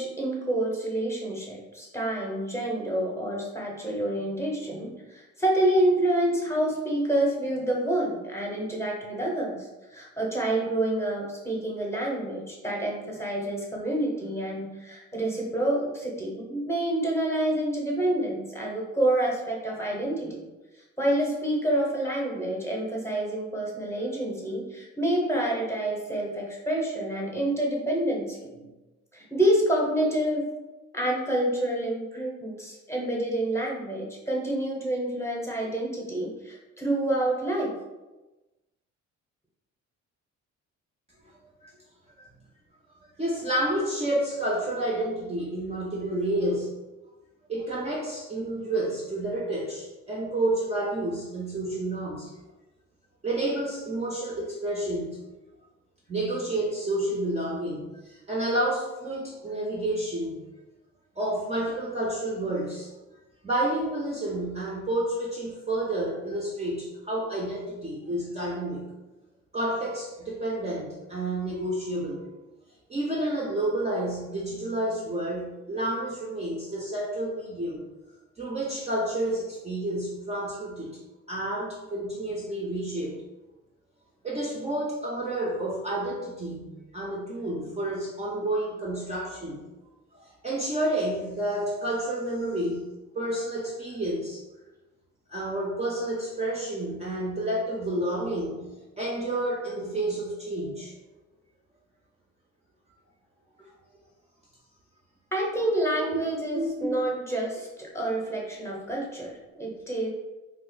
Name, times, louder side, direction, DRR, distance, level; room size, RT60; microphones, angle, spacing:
voice 1, 0.0-9.6 9.9-20.4 21.0-28.7 29.1-30.5 30.9-37.7 105.3-110.1, right 1 dB, 10° left, -2 dB, 0.7 m, -28 dB
voice 2, 43.2-46.8 47.5-52.4 53.2-55.2 56.1-60.4 61.2-62.9 63.4-68.9 69.5-72.3 72.9-77.9 78.4-81.0 81.3-83.2 84.2-89.6 90.1-92.8 93.1-94.4 95.3-98.7 99.0-100.9 105.9-106.1 106.5-106.9, right 1 dB, 20° right, -4 dB, 0.5 m, -30 dB
2.3 x 2.0 x 3.6 m, 1.1 s
cardioid pair, 90°, 30 cm